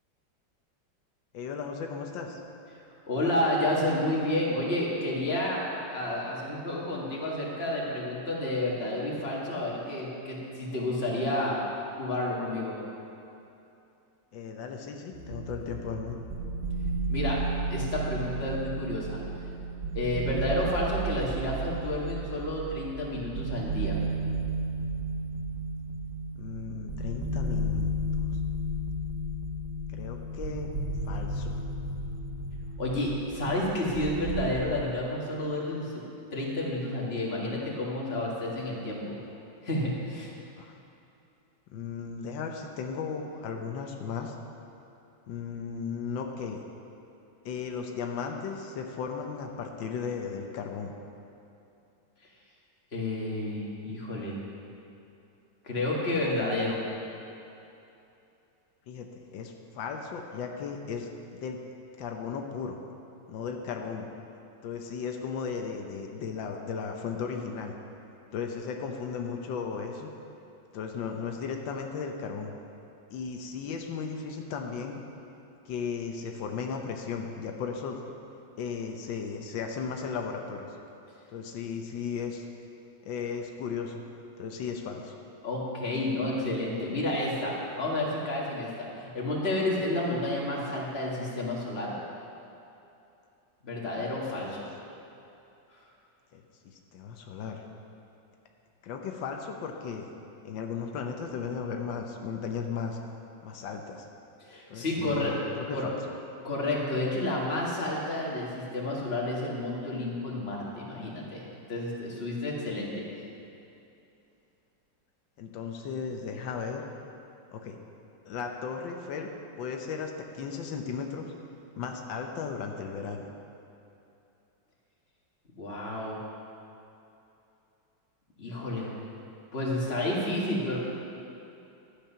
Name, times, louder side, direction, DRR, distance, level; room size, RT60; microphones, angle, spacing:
voice 1, 1.3-2.4 14.3-16.2 26.4-27.9 28.2-28.3 29.9-30.7 31.1-31.6 40.6-40.7 41.7-44.4 45.3-46.6 47.4-50.9 58.9-61.6 62.0-62.8 63.3-64.1 64.6-67.7 68.3-70.1 70.7-72.5 73.1-75.0 75.7-78.0 78.6-80.7 81.3-82.5 83.0-84.0 84.4-85.1 94.4-94.6 96.3-97.6 98.8-100.1 100.4-103.0 103.4-104.1 104.7-105.9 115.4-116.8 117.5-117.8 118.2-119.3 119.6-121.3 121.8-123.3, left 6 dB, 90° left, 3 dB, 1.6 m, -36 dB
voice 2, 3.1-11.6 12.0-12.8 17.1-17.4 17.7-19.2 19.9-24.0 32.8-36.0 36.3-39.2 39.6-40.3 52.9-54.4 55.6-56.8 85.4-91.9 93.6-94.7 95.7-95.8 104.4-105.4 105.7-105.9 106.4-113.0 125.6-126.2 128.4-128.9 129.5-130.8, left 1 dB, 35° left, -4 dB, 2.0 m, -30 dB
sound 1, 15.1-34.5, right 2 dB, 50° right, 1.4 m, -33 dB
12.0 x 8.6 x 5.7 m, 2.8 s
omnidirectional pair, 2.0 m